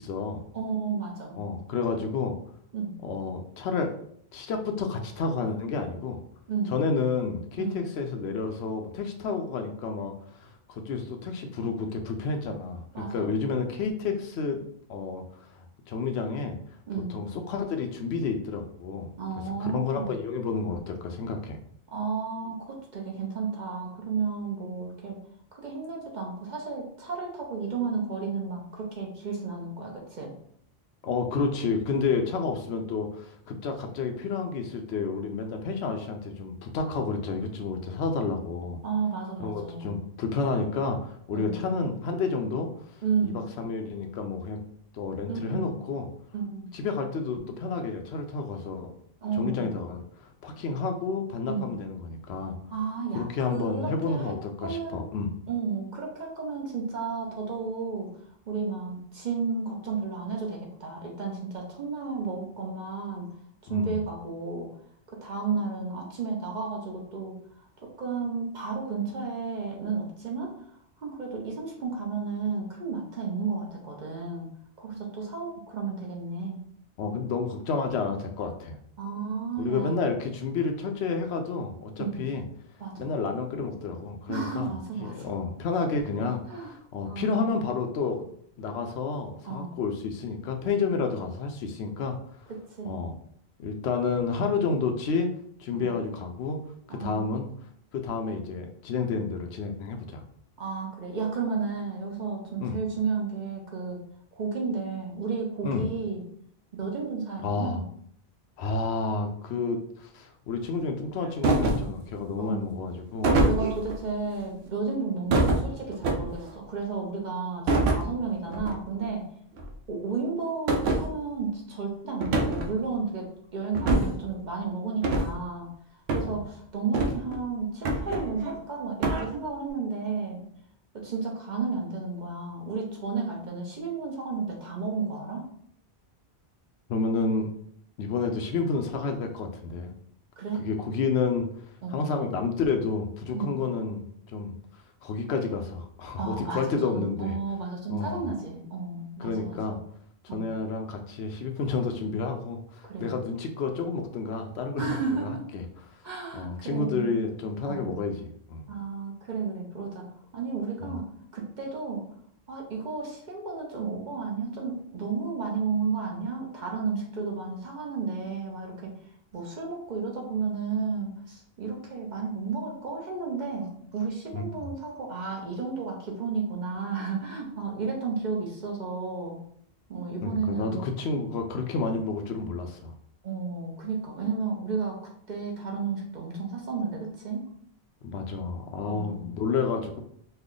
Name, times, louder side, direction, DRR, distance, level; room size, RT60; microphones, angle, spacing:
voice 1, 0.0-0.4 1.4-2.4 3.0-3.9 4.3-6.2 6.7-14.6 14.9-15.2 15.9-16.6 17.1-19.1 19.6-21.6 31.0-38.8 39.4-44.6 44.9-46.1 46.7-48.9 49.4-52.5 53.1-55.3 63.7-64.0 77.0-78.8 79.6-82.4 83.0-84.7 85.0-88.3 88.6-92.5 92.8-93.2 93.6-95.3 95.6-96.6 96.9-97.5 97.9-100.2 102.6-102.8 105.6-105.9 107.4-107.8 108.6-113.4 126.2-126.4 136.9-137.5 138.0-139.9 140.6-141.5 141.9-144.0 144.3-144.5 145.0-147.3 147.9-148.2 149.2-149.8 150.2-154.8 155.1-155.6 156.3-158.7 160.8-161.0 174.3-174.7 180.2-182.9 188.0-190.0, left 4 dB, 85° left, 5 dB, 0.8 m, -30 dB
voice 2, 0.5-1.4 2.7-3.0 6.5-6.7 7.6-7.8 12.9-13.3 16.9-17.1 19.2-20.2 21.9-25.2 25.5-30.3 38.8-40.0 41.3-41.7 43.0-43.4 45.3-45.7 46.3-46.7 49.2-49.8 51.5-51.8 52.7-55.1 55.5-58.1 58.5-63.3 63.6-64.7 65.1-67.4 67.8-70.5 71.0-74.5 74.8-76.6 79.0-79.9 82.0-82.2 82.8-83.1 84.3-85.4 86.5-86.7 87.0-87.3 89.4-89.8 92.5-93.0 95.7-95.9 96.9-97.4 100.6-104.0 104.3-106.2 106.7-107.9 112.4-112.8 113.2-119.3 119.9-125.7 126.1-130.4 130.9-135.5 140.4-140.7 141.8-142.0 143.3-143.6 146.2-149.8 150.3-150.5 152.8-153.1 154.8-155.4 156.0-157.1 157.7-158.0 158.7-160.1 160.3-162.1 162.5-168.9 169.3-179.4 179.9-180.8 183.2-185.0 185.3-187.5 188.9-189.4, right 5 dB, 50° right, -1 dB, 0.8 m, -32 dB
sound 1, 111.4-112.0 113.2-114.0 115.3-116.5 117.7-118.1 118.5-118.7 119.0-119.1 119.6-119.7 120.7-121.1 122.2-122.7 123.7-124.2 125.0-125.3 126.1-126.3 126.9-127.4 127.9-128.6 129.0-129.3, right 2 dB, 75° right, 0.8 m, -25 dB
3.2 x 2.1 x 3.7 m, 0.66 s
omnidirectional pair, 1.1 m